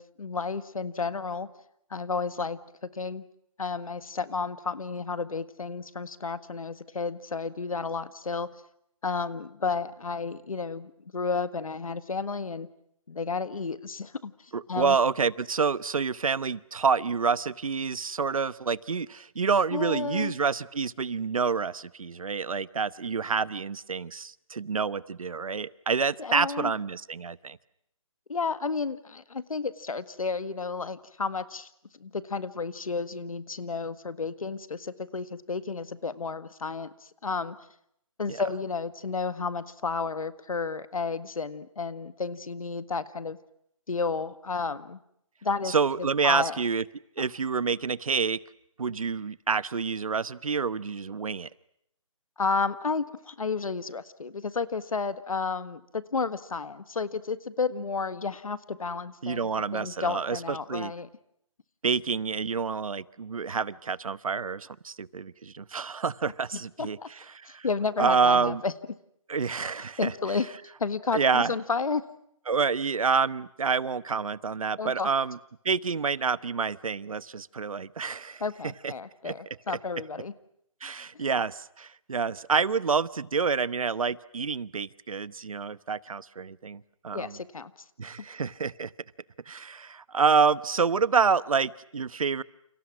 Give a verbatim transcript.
life in general. I've always liked cooking. Um, my stepmom taught me how to bake things from scratch when I was a kid, so I do that a lot still. Um, but I, you know, grew up and I had a family and they got to eat. So, R um, well, okay, but so so your family taught you recipes, sort of? Like, you you don't really uh, use recipes, but you know recipes, right? Like, that's you have the instincts to know what to do, right? I that's that's what uh, I'm missing, I think. Yeah, I mean, I I think it starts there, you know, like how much the kind of ratios you need to know for baking specifically, because baking is a bit more of a science. Um, and so, Yeah. you know, to know how much flour per eggs and and things you need, that kind of deal, um, that is So, kind of let me ask taught. you, if if you were making a cake, would you actually use a recipe or would you just wing it? Um, I I usually use a recipe because, like I said, um, that's more of a science. Like it's it's a bit more. You have to balance You don't things if wanna things mess it don't up, turn out especially right. baking, yeah, you don't wanna, like, w have it catch on fire or something stupid because you didn't follow the recipe. Yeah, I've never had that Um, happen, yeah. thankfully. Have you caught things Yeah, on fire? well, ye um, I won't comment on that, Oh but, gosh. um, baking might not be my thing, let's just put it like Okay, fair, fair. It's not for that. everybody. Yes, yes, I would love to do it, I mean, I like eating baked goods, you know, if that counts for anything, Yes, um it counts. Um, so what about, like, your favorite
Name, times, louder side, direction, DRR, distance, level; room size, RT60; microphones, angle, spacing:
voice 1, 0.0-1.5 1.9-2.6 2.9-3.2 3.6-8.5 9.0-12.7 13.1-14.3 14.7-15.0 19.7-20.3 26.2-26.7 28.3-31.7 32.0-37.6 38.2-43.4 43.9-45.0 45.4-46.6 52.4-61.1 66.8-67.1 67.5-68.7 70.0-70.5 70.8-72.0 74.8-75.1 78.4-80.3 81.1-81.2 87.1-87.7, left 4 dB, 80° left, 13 dB, 1.8 m, -32 dB
voice 2, 14.5-27.6 38.3-38.4 45.6-46.8 47.2-48.4 48.8-51.5 59.2-60.9 61.8-67.0 67.3-67.6 68.0-68.6 69.3-70.1 71.1-71.5 72.5-75.4 75.6-78.4 78.8-78.9 79.2-79.3 79.7-79.8 80.8-87.4 88.0-88.9 89.5-92.4, right 5 dB, 75° right, 18 dB, 1.0 m, -28 dB
29.5 x 29.5 x 6.2 m, 0.74 s
hypercardioid pair, 170°, 18 cm